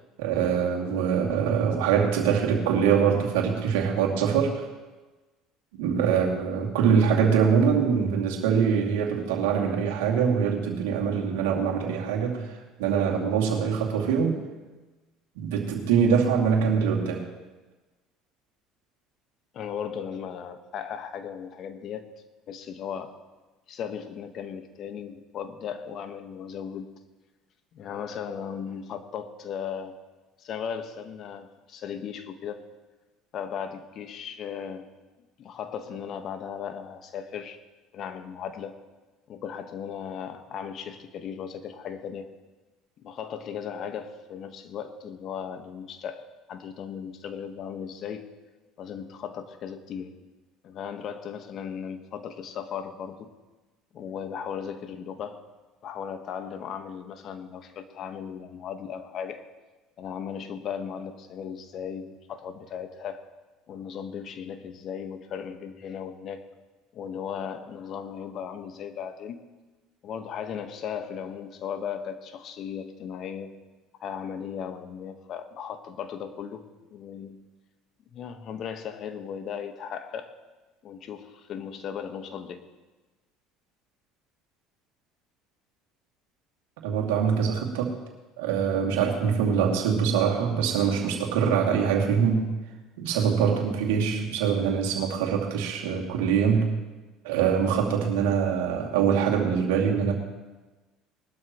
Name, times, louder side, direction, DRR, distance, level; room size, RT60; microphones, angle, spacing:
voice 1, 0.2-4.7 5.7-14.4 15.4-17.3 86.8-87.9 88.4-92.5 93.0-96.7 97.2-100.1, right 7 dB, 80° right, -1 dB, 2.5 m, -24 dB
voice 2, 19.5-22.1 22.5-23.2 23.7-26.9 27.7-30.0 30.4-32.7 33.3-34.9 35.4-37.6 37.9-38.8 39.3-42.4 43.0-46.2 46.5-48.3 48.8-50.2 50.6-53.3 53.9-55.4 55.8-59.4 60.0-63.2 63.7-66.5 66.9-69.4 70.0-73.6 74.0-76.6 76.9-77.5 78.1-80.3 80.8-82.6, left 7 dB, 55° left, 8 dB, 1.3 m, -37 dB
21.0 x 12.5 x 3.1 m, 1.2 s
hypercardioid pair, 75°, 0 cm